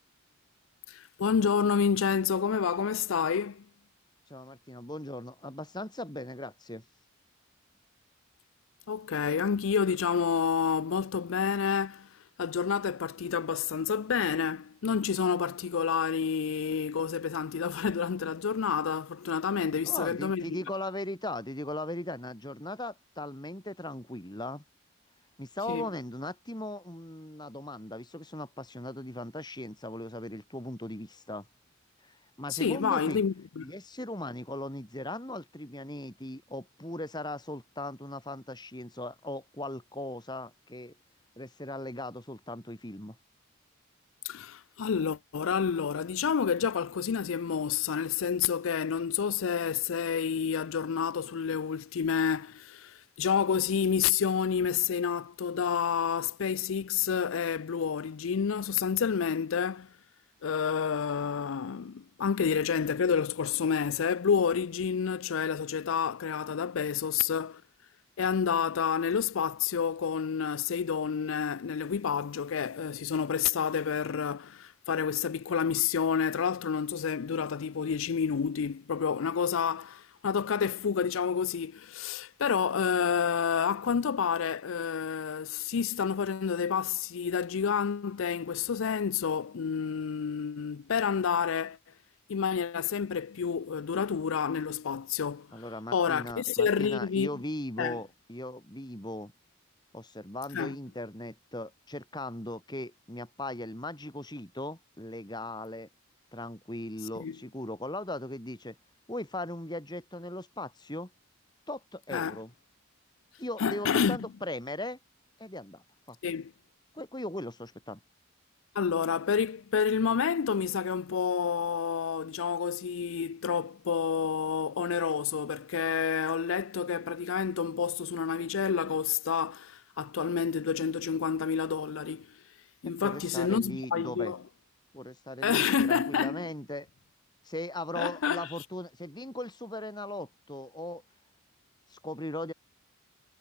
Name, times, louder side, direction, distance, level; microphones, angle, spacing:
voice 1, 0.9-3.6 8.9-20.6 25.7-25.9 32.5-33.6 44.2-59.9 60.4-67.6 68.2-91.8 92.3-95.6 95.9-97.3 97.8-98.0 100.5-100.8 107.2-107.4 112.1-112.4 113.6-114.2 116.2-116.5 118.7-132.6 132.8-134.4 135.4-136.4 137.9-138.7, left 7 dB, 80° left, 0.5 m, -29 dB
voice 2, 4.3-6.8 19.9-24.6 25.4-31.5 32.0-33.2 33.6-41.0 41.4-43.2 95.5-99.3 99.9-105.9 106.3-108.8 109.1-111.1 111.7-112.5 113.4-115.0 115.4-116.2 116.9-118.0 133.0-134.3 134.9-136.9 137.4-141.0 141.9-142.5, left 1 dB, 20° left, 3.8 m, -38 dB
head